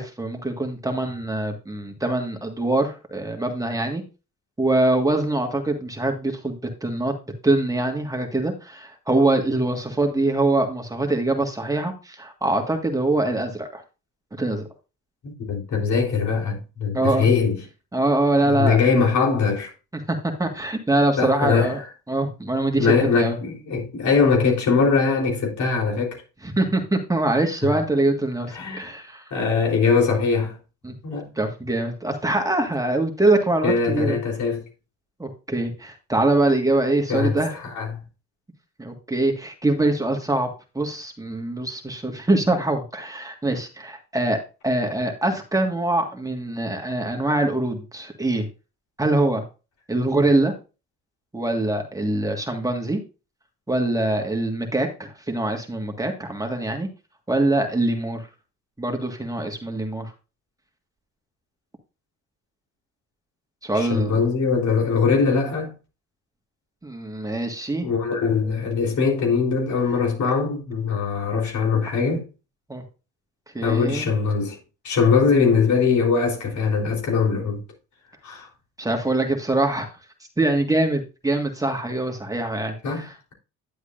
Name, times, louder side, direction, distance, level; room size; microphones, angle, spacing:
voice 1, 0.0-4.0 4.6-7.1 7.4-13.8 14.3-14.7 16.9-17.3 17.9-18.8 19.9-21.8 22.1-23.4 26.4-29.2 30.8-30.9 31.4-34.2 35.2-37.5 38.8-40.5 40.8-48.5 49.0-49.4 49.9-50.5 51.3-53.0 53.7-56.9 57.3-58.3 58.8-60.1 63.6-64.2 66.8-67.9 72.7-72.8 73.5-74.1 78.8-79.9 80.4-83.1, right 2 dB, 10° right, 1.7 m, -23 dB
voice 2, 15.2-17.6 18.4-19.7 21.2-21.9 22.8-26.2 27.6-27.7 28.5-28.9 29.3-30.6 31.0-31.3 33.6-34.6 37.1-38.0 63.7-65.7 67.8-72.2 73.6-74.6 74.8-77.6 78.2-78.5 82.8-83.1, left 5 dB, 70° left, 3.8 m, -21 dB
10.0 x 7.9 x 2.6 m
cardioid pair, 90°, 30 cm